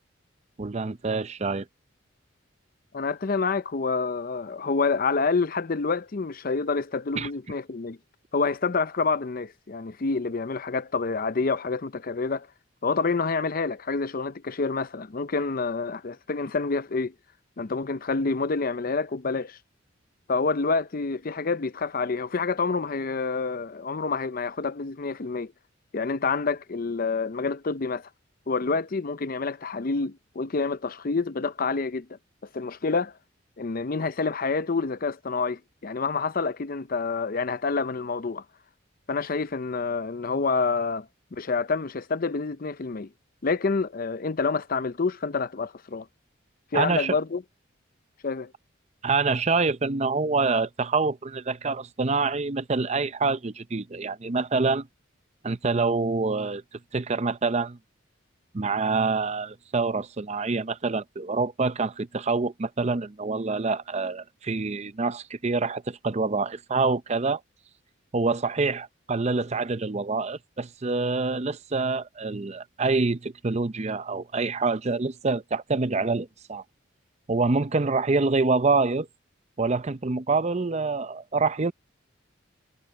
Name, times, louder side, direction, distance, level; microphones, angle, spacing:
voice 1, 0.6-1.7 7.2-7.3 46.7-47.2 49.0-54.9 55.4-57.8 58.5-67.4 68.1-76.6 77.3-79.1 79.6-81.7, right 3 dB, 35° right, 0.6 m, -26 dB
voice 2, 2.9-8.0 8.3-12.5 12.8-17.1 17.6-19.6 20.3-25.5 25.9-28.1 28.5-32.2 32.5-33.1 33.6-38.4 39.1-43.1 43.4-46.1 46.7-47.4 48.2-48.5, left 4 dB, 45° left, 0.6 m, -28 dB
head